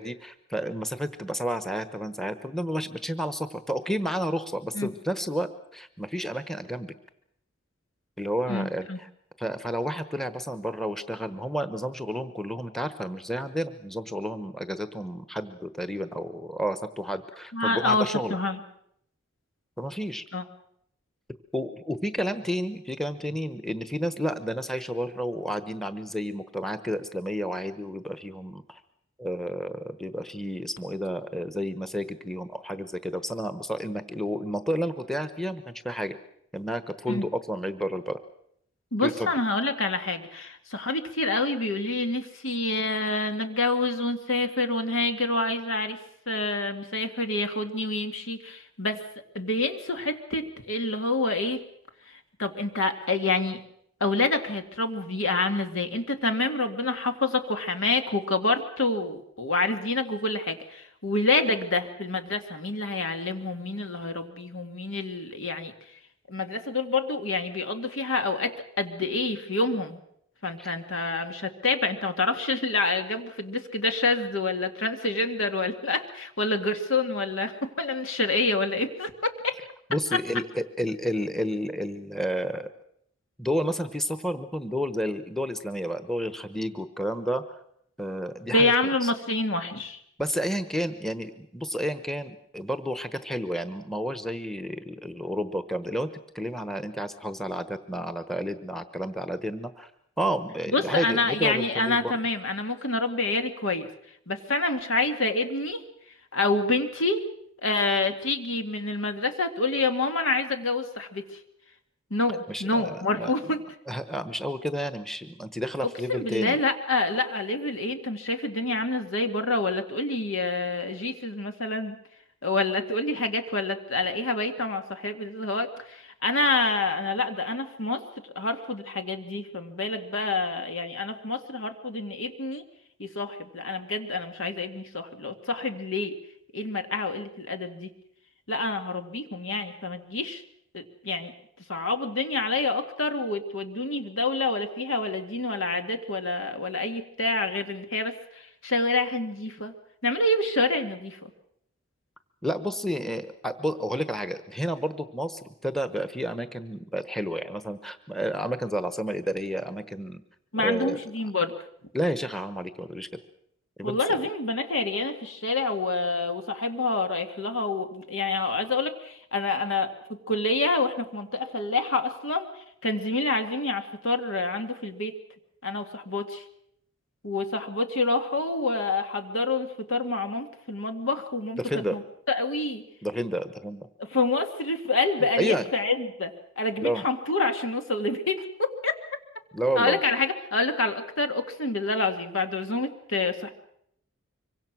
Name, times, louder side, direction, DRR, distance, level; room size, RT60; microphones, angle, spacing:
voice 1, 0.0-6.9 8.2-9.1 9.4-18.3 19.8-20.2 21.5-28.8 29.2-36.2 36.5-38.2 39.0-39.3 70.6-70.7 79.9-82.7 83.4-87.4 88.0-88.7 89.0-89.1 90.2-96.1 96.3-99.9 100.2-102.1 112.5-113.3 113.9-116.6 152.4-160.2 160.6-161.0 161.9-163.1 163.8-164.0 181.6-182.0 183.0-183.9 185.4-185.7 186.8-187.0 189.5-190.0, equal, ahead, 10 dB, 1.0 m, -31 dB
voice 2, 8.5-9.0 17.5-18.6 20.3-20.4 37.1-37.3 38.9-46.0 46.3-49.0 49.3-51.6 52.1-53.6 54.0-65.7 66.3-70.0 70.4-79.6 88.5-90.0 100.7-103.9 104.3-105.8 106.3-107.2 107.6-111.3 112.1-113.6 115.8-122.0 122.4-128.0 128.4-132.6 133.0-136.1 136.5-137.9 138.5-140.4 140.7-141.3 141.7-149.7 150.0-151.3 160.5-161.5 163.8-169.9 170.3-172.5 172.8-175.1 175.6-176.4 177.2-181.6 181.9-182.0 182.3-182.8 184.0-189.0 189.8-193.5, left 3 dB, 80° left, 7 dB, 2.2 m, -27 dB
25.0 x 24.0 x 6.2 m, 0.71 s
head